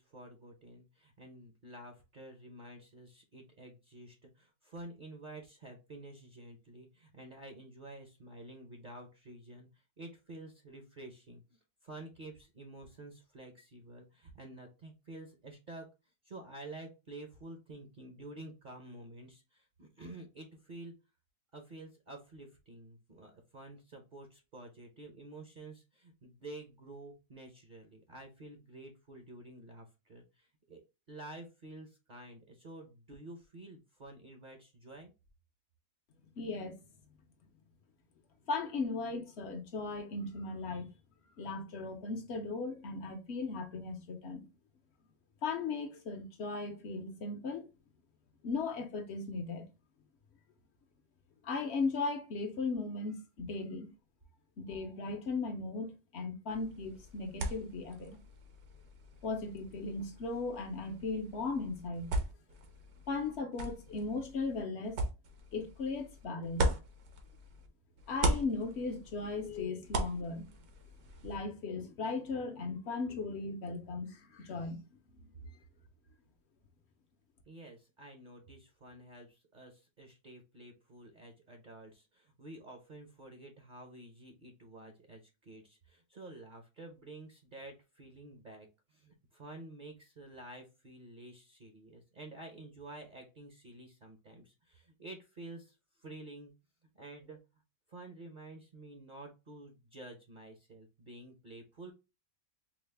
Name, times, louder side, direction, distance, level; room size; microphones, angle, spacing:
voice 1, 0.0-9.7 10.0-15.9 16.2-20.9 21.5-30.8 31.1-35.1 77.5-96.5 96.9-97.4 97.9-101.9, right 2 dB, 45° right, 0.6 m, -50 dB
voice 2, 36.4-36.8 38.5-40.9 41.4-44.4 45.4-47.7 48.4-49.7 51.4-53.9 54.6-58.2 59.2-62.1 63.1-65.0 65.5-66.7 68.1-70.5 71.2-74.8, left 3 dB, 60° left, 0.7 m, -37 dB
sound 1, 56.5-67.7 68.0-71.4, right 2 dB, 70° right, 1.3 m, -39 dB
4.8 x 2.0 x 3.3 m
omnidirectional pair, 1.7 m